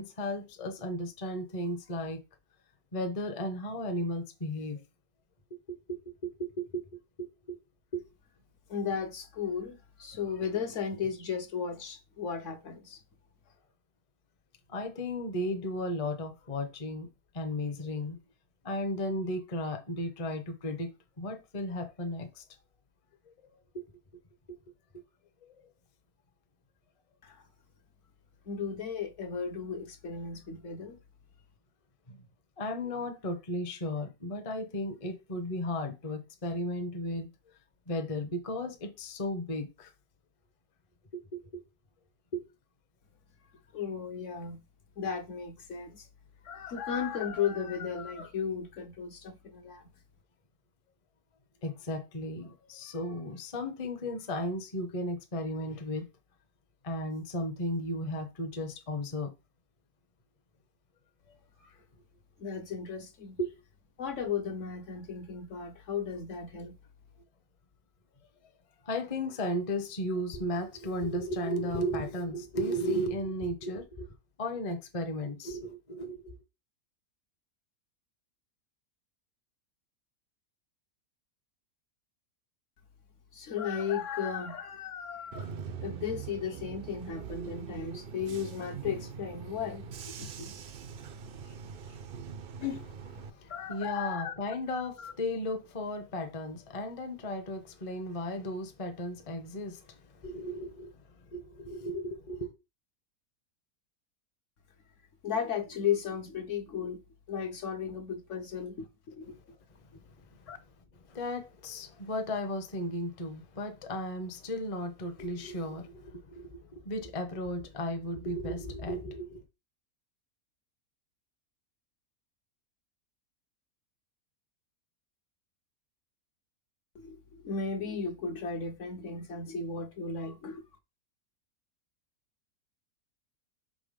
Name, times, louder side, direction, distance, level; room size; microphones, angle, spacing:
voice 1, 0.0-2.2 2.9-4.8 5.5-7.6 7.9-8.1 14.7-17.1 17.3-18.2 18.6-22.4 23.3-23.4 23.7-23.9 24.5-24.6 24.9-25.0 25.6-25.7 32.1-32.2 32.6-37.3 37.9-39.9 41.1-41.6 42.3-42.4 51.6-56.1 56.8-59.3 61.7-61.8 63.4-63.5 68.8-74.1 74.4-76.4 93.2-102.5 111.1-119.4, left 1 dB, 30° left, 0.7 m, -35 dB
voice 2, 8.7-13.0 27.2-27.4 28.4-31.0 43.7-44.6 45.0-46.1 46.4-49.9 62.4-63.4 64.0-66.7 83.3-85.5 85.8-90.5 91.4-91.5 92.6-92.8 93.5-94.3 94.7-95.1 105.2-107.0 107.3-109.3 110.5-110.6 126.9-130.6, left 6 dB, 55° left, 1.2 m, -35 dB
Bus / Engine, 85.3-93.3, right 7 dB, 60° right, 0.5 m, -43 dB
5.8 x 3.9 x 5.1 m
omnidirectional pair, 1.6 m